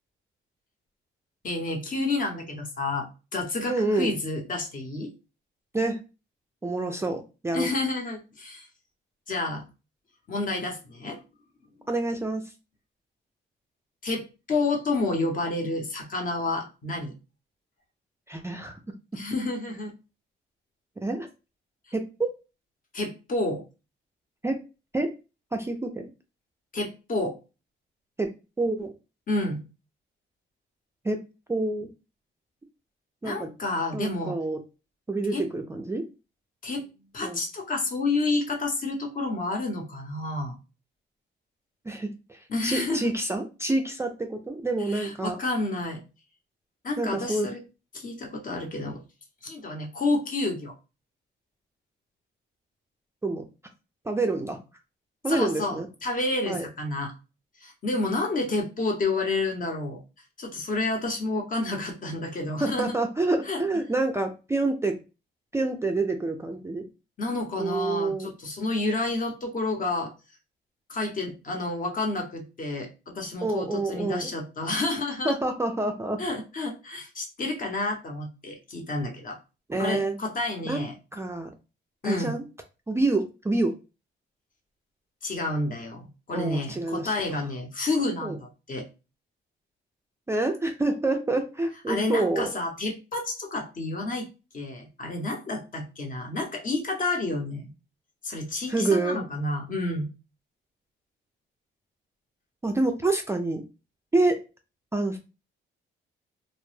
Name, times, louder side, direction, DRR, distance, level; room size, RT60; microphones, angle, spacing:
voice 1, 1.4-5.1 7.5-8.7 9.3-9.6 10.3-11.2 14.0-17.1 19.1-19.9 22.9-23.6 26.7-27.3 29.3-29.6 33.2-34.4 35.3-35.4 36.6-36.8 37.1-40.6 42.5-43.1 44.9-46.0 46.8-47.6 47.9-49.0 49.4-50.7 55.3-57.1 57.6-60.0 60.4-62.9 63.4-63.6 67.2-70.1 70.9-75.3 76.2-79.4 79.8-80.9 82.0-82.3 85.2-88.9 91.9-94.3 94.5-97.7 98.2-100.1, left 2 dB, 45° left, 2 dB, 0.8 m, -30 dB
voice 2, 3.7-4.1 5.7-6.0 6.6-7.7 11.9-12.5 18.3-18.7 21.0-21.3 21.9-22.1 24.4-24.6 24.9-25.1 25.5-26.1 28.2-28.3 28.6-28.9 31.0-31.2 31.5-31.9 33.2-33.5 33.9-34.6 35.1-36.1 37.2-37.4 41.9-45.4 47.0-47.5 53.2-53.5 54.0-54.6 55.2-55.9 56.5-56.7 62.6-65.0 65.5-66.9 67.6-68.3 73.4-74.3 75.2-76.2 79.7-80.2 80.7-80.8 81.1-81.5 82.0-82.4 82.9-83.8 86.3-87.1 88.2-88.4 90.3-92.5 98.7-99.3 102.6-103.6 104.1-104.4 104.9-105.2, right 2 dB, 15° right, 4 dB, 0.3 m, -27 dB
2.1 x 2.0 x 3.1 m, 0.30 s
cardioid pair, 90°, 20 cm